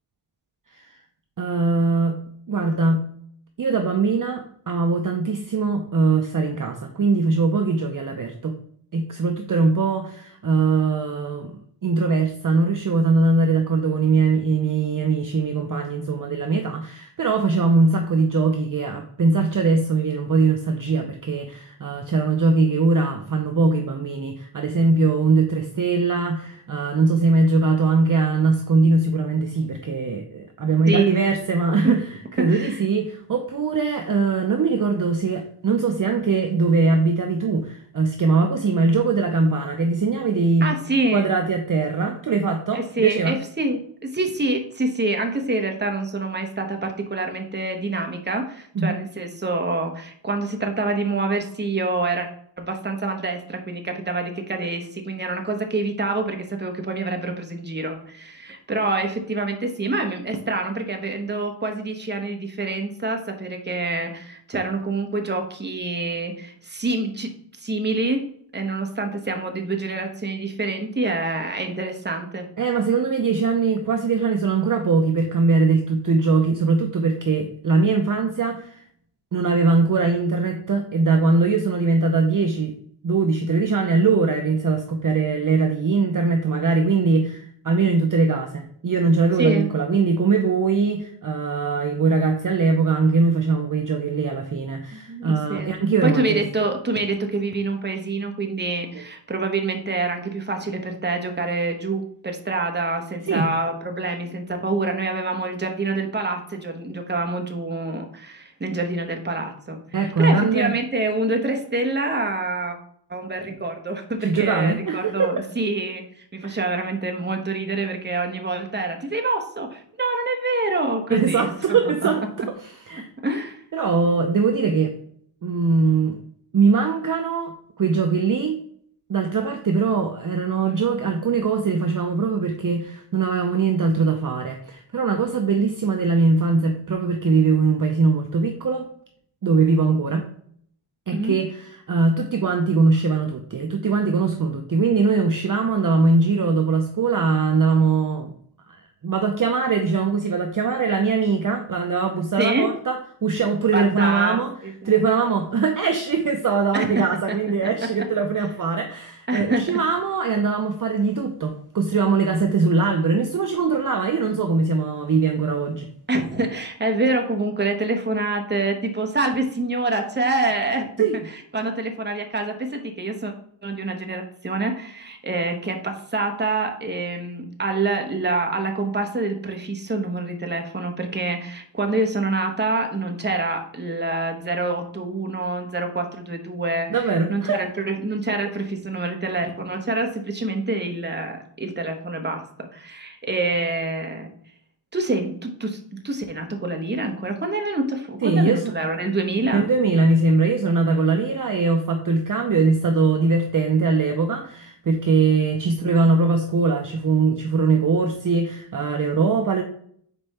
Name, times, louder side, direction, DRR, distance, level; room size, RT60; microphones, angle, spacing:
voice 1, 1.4-2.2 2.5-3.0 3.6-8.5 8.9-40.7 41.1-43.4 48.8-49.0 72.6-78.8 79.3-82.8 83.0-96.4 103.2-103.5 109.9-110.7 114.2-115.3 116.4-116.6 121.1-123.1 123.7-124.9 125.4-126.2 126.5-128.6 129.1-138.9 139.4-140.2 141.1-148.3 149.0-154.5 154.8-165.9 171.0-171.2 186.9-187.6 198.2-198.7 199.5-209.6, right 4 dB, 45° right, 4 dB, 0.7 m, -21 dB
voice 2, 30.9-31.3 31.8-32.0 32.4-32.8 40.6-41.3 42.7-52.3 52.6-67.3 67.6-68.3 68.5-72.5 89.4-89.7 94.9-95.7 96.0-112.8 113.1-116.0 116.3-121.9 123.2-123.6 130.7-130.8 141.1-141.3 152.4-152.7 153.7-155.0 156.7-157.4 157.6-157.7 159.3-159.7 166.1-170.9 171.2-173.3 173.6-194.3 194.9-199.7, right 2 dB, 20° right, 4 dB, 1.0 m, -26 dB
5.5 x 4.4 x 4.2 m, 0.62 s
wide cardioid pair, 115°, 47 cm